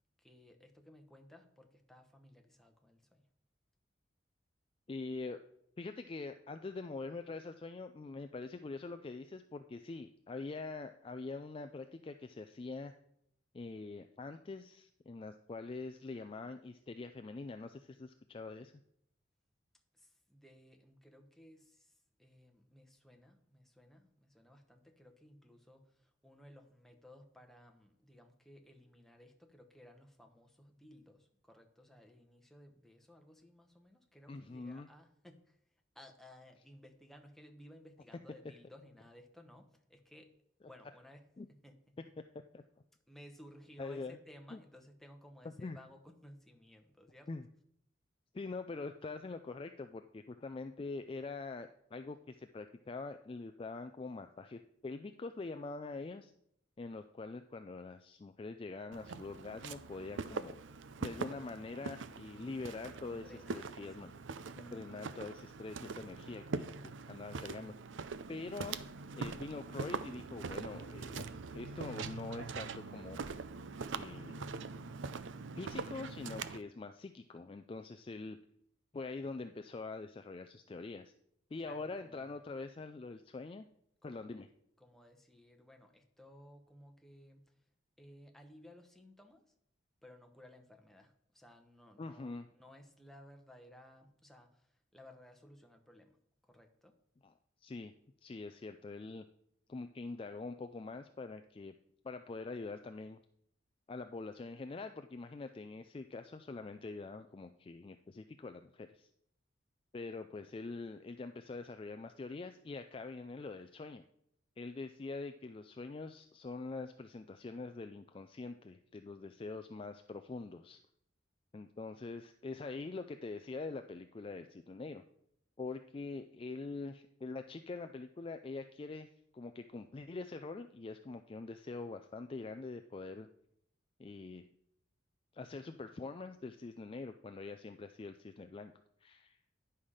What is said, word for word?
que esto que me cuentas porque estás familiarizado con el sueño. Y fíjate que antes de moverme otra vez al sueño, me parece curioso lo que dices, porque sí, había, había una práctica que se hacía eh, antes, en las cuales le llamaban histeria femenina. No sé si has escuchado de eso. De, creo que es, eh, me suena, me suena, me suena bastante. Creo que incluso uno de los métodos para, mm, digamos que eliminar esto, creo que eran los famosos dildos, ¿correcto? O sea, el inicio de, de eso, algo así más o menos. Creo que llega Ujú. a, a, a investigar, no es que viva investigando de dildos ni nada de esto, no. Es que, bueno, una vez me surgió ese Ajá. tema, entonces tengo como ese vago conocimiento, ¿cierto? Sí, no, pero estás en lo correcto, porque justamente era algo que se practicaba, les daban como masajes pélvicos, le llamaban a ellos, en los cuales cuando las mujeres llegaban a su orgasmo podían como, de alguna manera, y liberar todo ese estrés que ellas, man- drenar todo ese estrés y esa energía que andaban cargando. Pero eh, vino Freud y dijo, bueno, eh, esto no es tanto como eh, físico, sino que es más psíquico. Entonces él fue ahí donde empezó a desarrollar sus teorías. Y Claro, ahora entrando como, otra vez a lo del sueño, perdón, como, dime. como decir, bueno, esto como que eh, alivia los síntomas, pero no cura la enfermedad. O sea, no, no, Ujú. no es la verdadera, o sea, la verdadera solución al problema, ¿correcto? Sí, sí, es cierto. Él como que indagó un poco más para que, para poder ayudar también a la población en general, porque imagínate, en ese caso solamente ayudaban como que en específico a las mujeres. Pero pues él, él ya empezó a desarrollar más teorías y acá viene lo del sueño. Él decía de que los sueños son las presentaciones del inconsciente, de los deseos más profundos. Entonces, es ahí lo que te decía de la película del Cisne Negro, porque él, la chica en la película, ella quiere como que cumplir ese rol y es como que un deseo bastante grande de poder eh, hacer su performance del Cisne Negro cuando ella siempre ha sido el Cisne Blanco.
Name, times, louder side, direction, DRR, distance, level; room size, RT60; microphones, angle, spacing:
voice 1, 0.2-3.3 19.9-35.6 35.9-41.8 43.1-47.3 63.2-63.7 64.0-64.1 64.5-64.8 81.6-82.5 84.0-84.4 84.8-87.7 88.0-89.5 90.0-97.0, left 1 dB, ahead, 4 dB, 0.9 m, -58 dB
voice 2, 4.9-5.4 5.8-12.9 13.5-18.7 34.3-34.9 41.4-41.5 42.2-42.3 42.5-42.6 43.8-44.2 44.5-44.6 45.6-45.8 47.3-47.5 48.3-56.3 56.8-60.6 61.0-64.1 64.6-67.8 68.3-68.8 69.1-73.2 73.9-74.5 75.6-78.4 78.9-81.1 81.5-83.7 84.0-84.5 92.0-92.5 97.2-97.3 97.6-97.9 98.2-99.2 99.7-101.7 102.0-103.2 103.9-109.1 109.9-114.0 114.6-120.8 121.5-125.0 125.6-133.3 134.0-134.5 135.3-138.7 139.0-139.4, left 3 dB, 30° left, 8 dB, 0.3 m, -44 dB
Walk footsteps, 58.9-76.6, right 4 dB, 75° right, 0.5 m, -43 dB
10.5 x 5.6 x 4.9 m, 0.73 s
head